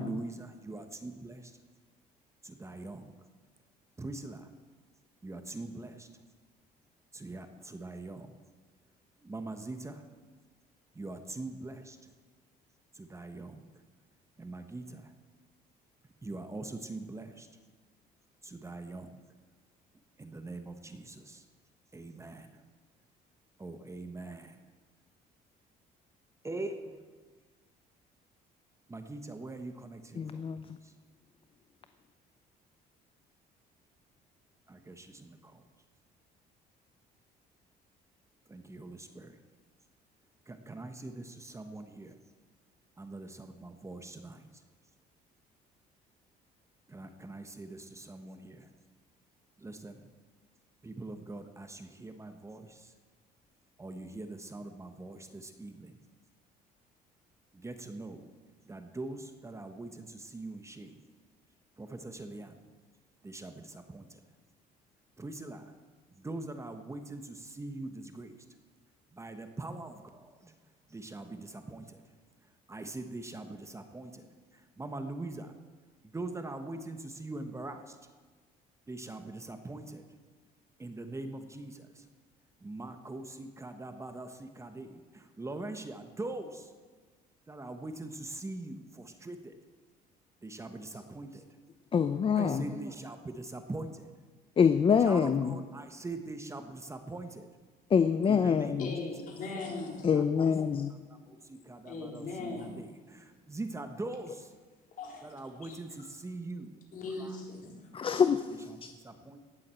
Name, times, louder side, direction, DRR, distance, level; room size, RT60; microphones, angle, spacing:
voice 1, 0.0-1.6 2.4-3.2 4.0-4.5 5.2-6.1 7.1-8.3 9.2-10.1 10.9-12.1 12.9-13.7 14.4-15.1 16.2-17.5 18.4-19.2 20.2-21.4 21.9-22.6 23.6-24.6 26.4-27.0 28.9-30.9 34.7-35.7 38.5-39.4 40.5-42.1 43.0-44.6 46.9-48.7 49.6-50.1 50.8-52.9 53.8-56.0 57.5-58.3 58.6-61.0 61.8-62.6 63.2-64.2 65.2-65.7 66.2-68.4 69.1-70.6 70.9-72.0 72.4-75.6 76.0-78.0 78.9-80.0 80.8-82.1 82.6-86.7 87.5-89.5 90.4-91.5 92.3-94.1 95.0-97.5 98.3-99.1 100.0-100.5 100.9-104.5 105.2-106.7 107.2-107.4 108.5-109.4, right 2 dB, 15° right, 7 dB, 1.2 m, -43 dB
voice 2, 30.2-30.6 91.9-92.6 94.6-95.5 97.9-98.9 100.0-100.9 107.9-108.5, left 6 dB, 30° left, 10 dB, 0.7 m, -25 dB
voice 3, 98.8-100.1 101.8-102.8 105.0-105.3 105.6-105.8 106.9-107.8, left 3 dB, 55° left, -1 dB, 4.1 m, -39 dB
18.0 x 7.7 x 7.7 m, 1.4 s
cardioid pair, 110°, 17 cm